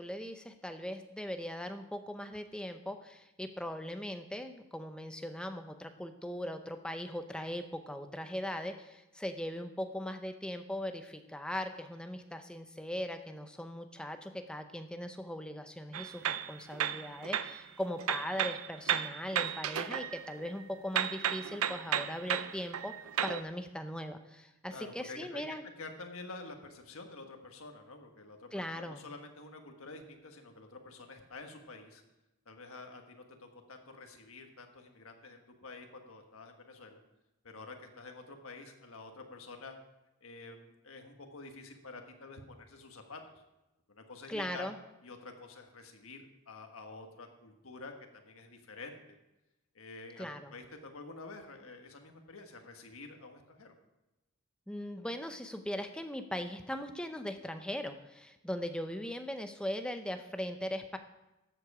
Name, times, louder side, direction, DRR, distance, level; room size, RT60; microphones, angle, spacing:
voice 1, 0.0-22.9 23.2-25.6 28.5-29.0 44.3-44.8 50.2-50.5 54.7-61.0, left 1 dB, 5° left, 7 dB, 0.6 m, -39 dB
sound 1, 15.9-17.6 18.0-20.6 21.0-23.4, right 9 dB, 85° right, 0.5 m, -34 dB
voice 2, 24.7-25.4 25.8-32.0 32.4-37.0 37.4-39.8 40.2-43.2 43.9-44.7 45.0-49.2 49.7-53.7, left 3 dB, 75° left, 4 dB, 1.5 m, -49 dB
13.5 x 7.9 x 4.8 m, 0.99 s
head